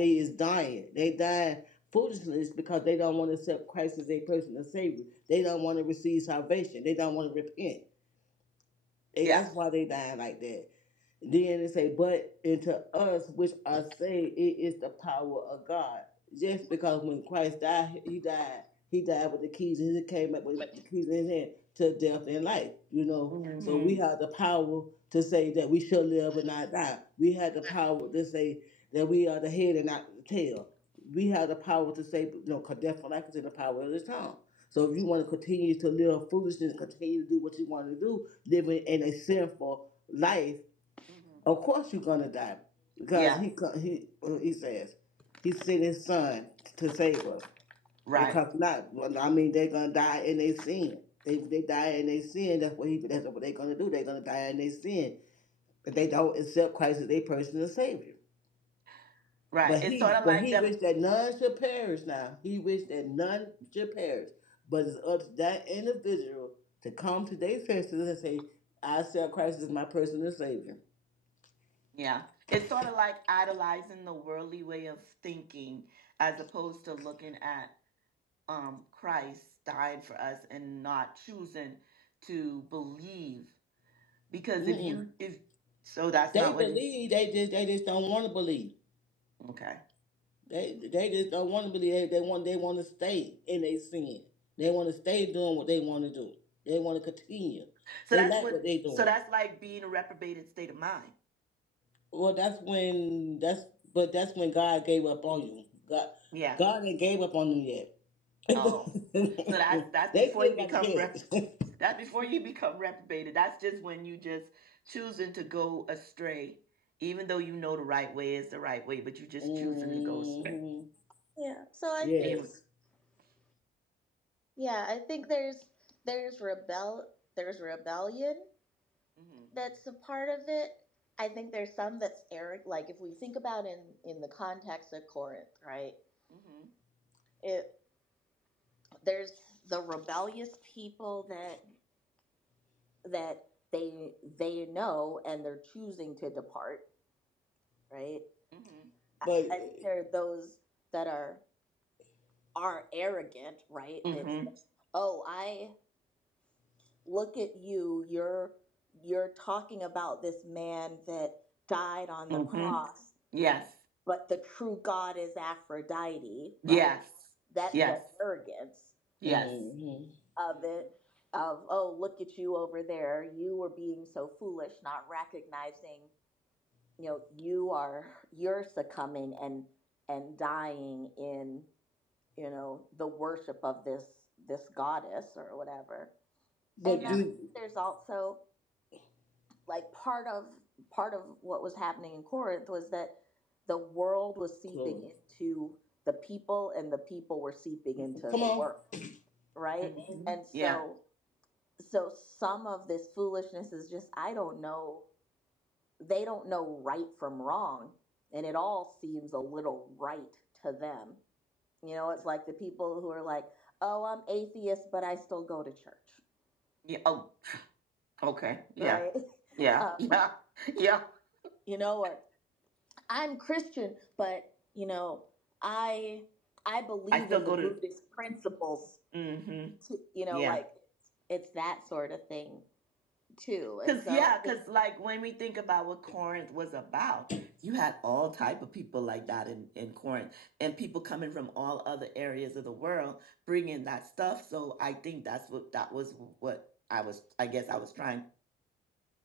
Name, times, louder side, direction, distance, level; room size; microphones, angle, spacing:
voice 1, 0.0-1.6 1.9-5.0 5.3-7.8 9.1-10.6 11.2-16.0 16.3-18.6 18.9-20.6 20.9-21.5 21.8-23.3 23.6-24.8 25.1-28.6 28.9-30.6 31.0-34.3 34.7-38.2 38.5-39.8 40.1-40.6 41.5-42.6 43.0-44.9 45.4-46.5 46.8-47.4 48.2-51.0 51.2-55.1 55.9-58.1 59.7-64.3 64.7-66.5 66.8-68.4 68.8-70.8 72.5-72.6 84.6-85.0 86.3-88.7 90.5-94.2 94.6-96.3 96.7-97.6 98.1-99.1 102.1-103.6 103.9-106.1 106.6-107.8 108.5-108.8 109.1-109.8 110.1-111.0 111.3-111.4 119.4-120.8 122.0-122.4 149.2-149.7 169.3-170.1 186.8-187.3 194.7-195.0 198.3-198.6 199.0-199.1 200.1-200.2 237.3-237.4, left 4 dB, 40° left, 0.9 m, -31 dB
voice 2, 23.3-24.0 41.1-41.4 43.2-43.4 48.1-48.4 58.9-59.0 59.5-60.7 72.0-72.2 72.5-75.8 76.2-77.7 78.5-79.4 79.7-81.8 82.2-83.4 84.3-85.4 85.9-86.8 89.4-89.8 97.9-98.6 99.0-101.1 106.3-106.6 108.5-108.8 109.5-110.1 110.3-111.1 111.8-114.4 114.9-116.5 117.0-119.1 119.6-119.7 120.1-120.5 122.2-122.5 129.3-129.5 136.4-136.6 148.7-148.8 154.0-154.5 162.3-162.8 163.3-163.6 166.6-167.0 167.7-167.9 169.2-169.5 187.0-187.2 200.1-200.8 216.9-217.6 218.2-219.0 219.6-220.3 220.6-221.0 227.1-227.7 229.1-229.7 230.3-230.6 233.9-237.2 237.6-243.1 243.5-246.6 246.9-248.2, right 7 dB, 50° right, 0.8 m, -32 dB
voice 3, 121.4-122.3 124.6-125.6 126.0-127.0 127.4-128.5 129.5-130.7 131.2-135.9 137.4-137.6 139.0-141.7 143.0-143.4 143.7-146.8 147.9-148.2 149.5-150.5 150.9-151.4 152.5-154.2 154.9-155.7 157.1-158.5 158.9-161.3 161.7-162.9 164.1-166.9 167.5-168.7 170.4-170.8 171.3-176.1 177.0-179.6 180.1-181.6 182.4-184.0 184.4-186.1 186.8-187.2 187.5-188.3 189.7-190.6 190.9-193.1 193.7-195.7 196.1-198.7 199.6-199.9 200.3-201.0 201.9-205.0 206.0-207.9 208.3-210.3 210.6-211.2 211.8-213.4 213.8-215.7 218.8-219.1 219.8-220.0 221.7-222.2 223.1-223.9 224.2-224.4 224.7-225.2 225.6-226.2 226.6-227.7 228.2-229.0 229.9-230.6 231.3-232.6 233.4-234.5, equal, 5° left, 1.3 m, -37 dB
9.9 x 5.0 x 4.3 m
cardioid pair, 90°, 20 cm